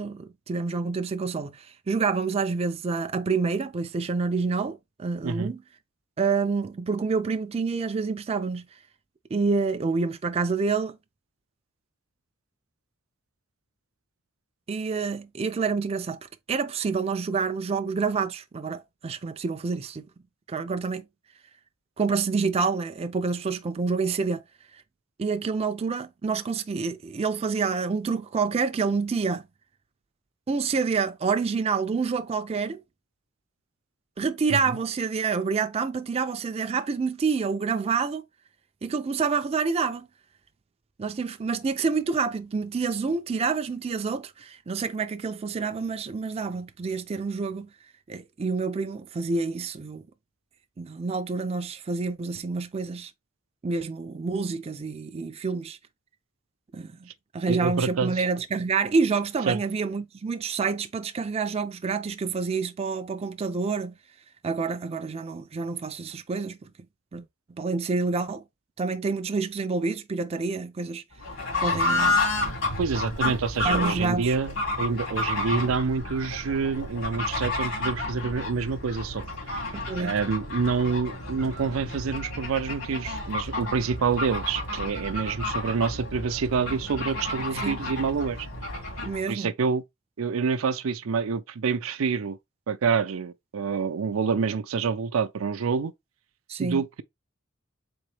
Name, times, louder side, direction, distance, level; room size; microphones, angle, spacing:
voice 1, 0.0-5.6 6.2-8.6 9.3-11.0 14.7-16.2 16.5-20.1 20.5-21.0 22.0-24.4 25.2-29.4 30.5-32.8 34.2-38.2 38.8-40.1 41.0-47.7 48.1-50.1 50.8-53.1 53.6-55.8 56.7-57.1 57.3-63.9 64.4-66.6 67.1-67.2 67.6-68.4 68.8-71.0 71.6-72.2 73.6-74.3 79.7-80.1 87.6-87.8 89.0-89.5 96.5-96.8, right 4 dB, 30° right, 0.4 m, -28 dB
voice 2, 57.5-58.3 59.5-59.6 72.8-79.2 80.0-88.5 89.3-89.8 90.2-92.4 92.7-95.9 96.6-97.0, right 5 dB, 85° right, 0.5 m, -27 dB
Fowl / Bird, 71.2-89.2, left 2 dB, 70° left, 2.2 m, -31 dB
3.9 x 3.5 x 3.3 m
head